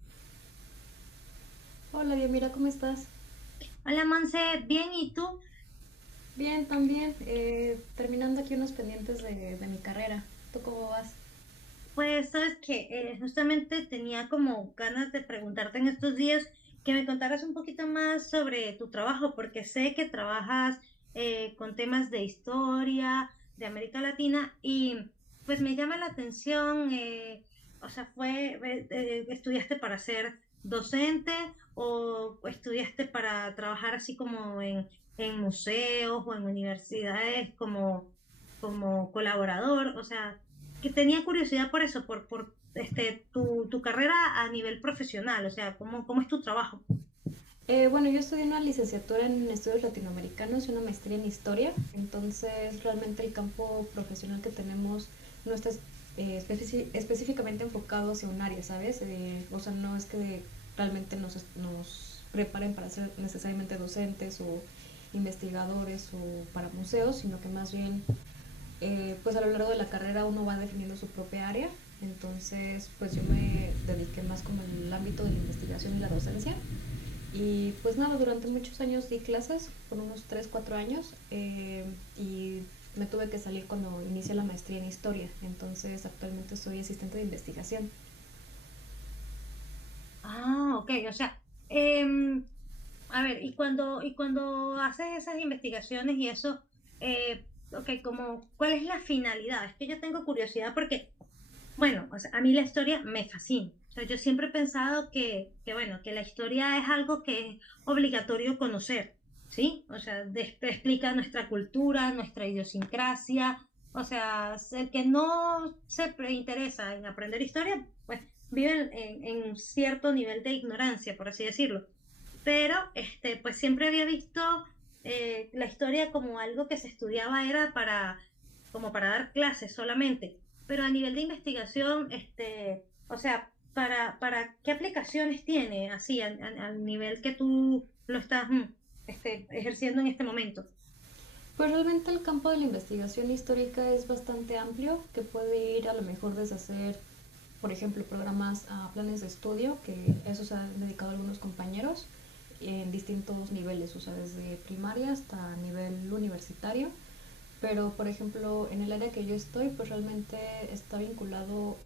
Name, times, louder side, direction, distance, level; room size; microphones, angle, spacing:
voice 1, 0.1-3.8 6.1-12.0 25.4-25.6 27.9-28.0 35.2-35.3 38.5-38.8 40.6-41.0 42.8-42.9 47.3-90.4 91.7-91.8 92.9-93.2 97.0-97.2 97.7-97.9 101.5-101.8 107.9-108.0 109.5-109.7 122.3-122.5 125.1-125.2 128.6-128.9 130.7-130.8 139.1-139.2 141.0-161.8, right 1 dB, 65° right, 1.3 m, -34 dB
voice 2, 3.8-5.3 12.0-16.4 16.8-20.7 21.1-23.3 23.6-25.1 25.5-27.4 27.8-30.3 30.6-34.8 35.2-38.0 38.6-40.3 40.8-42.5 42.7-47.0 47.2-47.3 90.2-91.3 91.7-92.4 93.1-96.6 97.0-97.4 97.7-101.0 101.8-103.7 104.0-109.0 109.5-113.6 113.9-118.2 118.5-121.8 122.5-124.7 125.0-128.2 128.7-130.3 130.7-132.8 133.1-133.5 133.8-137.8 138.1-138.7 139.1-140.6 150.1-150.2, equal, 10° left, 1.0 m, -31 dB
sound 1, 73.1-78.2, left 1 dB, 65° left, 1.3 m, -35 dB
11.5 x 4.7 x 3.2 m
head